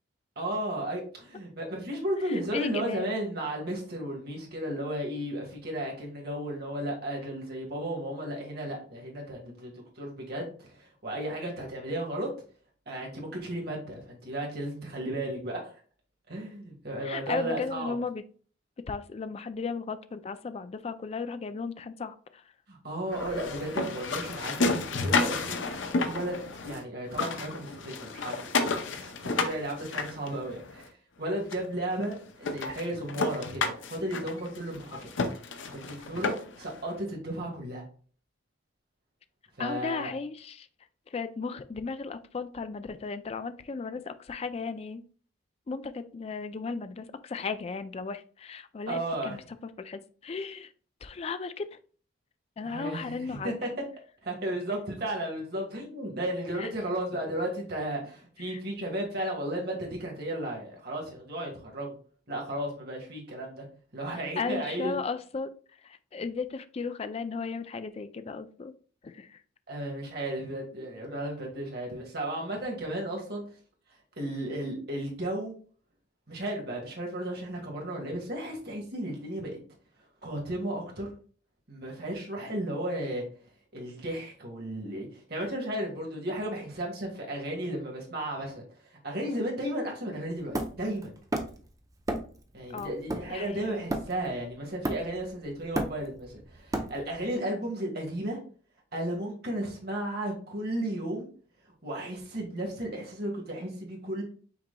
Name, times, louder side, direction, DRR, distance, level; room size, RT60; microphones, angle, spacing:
voice 1, 0.3-9.7 10.0-12.3 12.8-15.7 16.3-17.9 22.7-25.6 26.0-30.9 31.2-35.1 35.7-37.8 39.6-40.1 48.9-49.4 52.6-53.7 54.2-61.9 62.3-63.7 63.9-64.9 69.7-73.4 74.2-75.5 76.3-79.6 80.2-81.1 81.7-83.2 83.7-88.6 89.0-91.1 92.5-98.4 98.9-101.3 101.8-104.2, right 1 dB, 55° right, -1 dB, 1.7 m, -34 dB
voice 2, 2.2-3.1 17.0-18.2 18.9-22.4 39.6-40.7 41.1-45.0 45.7-50.7 51.0-51.8 52.6-53.5 56.6-56.7 58.4-58.6 64.1-65.5 65.8-68.7 69.0-69.4 92.7-92.9 93.3-93.8, left 4 dB, 30° left, 11 dB, 0.3 m, -35 dB
sound 1, 23.1-26.8 27.1-30.8 31.5-31.6 32.0-32.1 32.4-36.7, left 3 dB, 80° left, 0.6 m, -31 dB
Hammer, 90.5-91.7 92.1-92.4 92.8-94.4 94.8-95.3 95.6-97.3, right 1 dB, 20° right, 0.5 m, -33 dB
5.8 x 3.9 x 2.2 m, 0.42 s
head